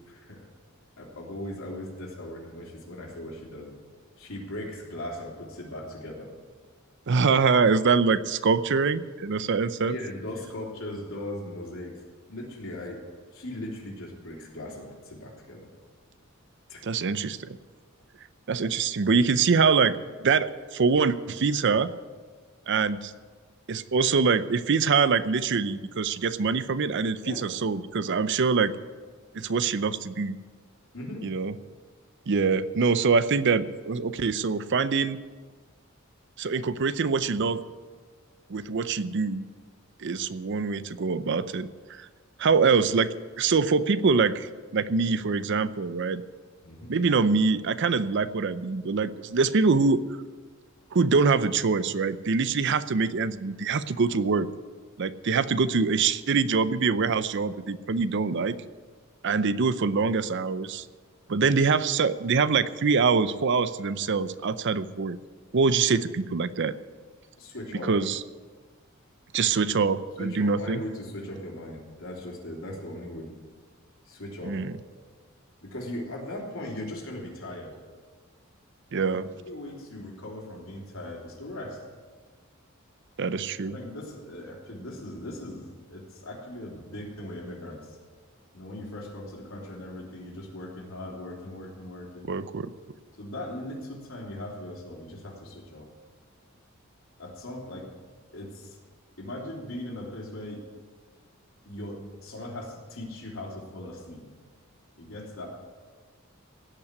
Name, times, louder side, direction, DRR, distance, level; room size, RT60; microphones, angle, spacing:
voice 1, 0.1-0.5 1.0-3.7 4.2-6.3 9.9-12.0 12.3-13.0 13.3-15.7 16.7-16.8 27.2-27.4 30.9-31.2 46.6-46.9 67.4-67.9 69.7-69.8 70.2-73.3 74.0-74.6 75.6-77.7 79.0-81.8 83.6-88.0 88.5-92.3 93.2-95.9 97.2-97.9 98.3-98.8 99.2-100.6 101.6-104.2 105.0-105.5, left 1 dB, 70° left, -1 dB, 3.4 m, -39 dB
voice 2, 7.1-10.0 16.8-17.6 18.5-20.0 20.2-21.9 22.7-23.1 23.7-28.7 29.3-30.4 31.2-31.5 32.3-35.2 36.4-37.6 38.5-39.5 40.0-42.1 42.4-46.2 46.9-50.0 50.9-54.5 55.0-58.6 59.2-60.8 61.3-65.2 65.5-66.8 67.8-68.2 69.3-70.8 74.4-74.7 78.9-79.3 83.2-83.8 92.3-92.7, right 4 dB, 60° right, 14 dB, 0.6 m, -24 dB
17.0 x 5.8 x 9.6 m, 1.5 s
head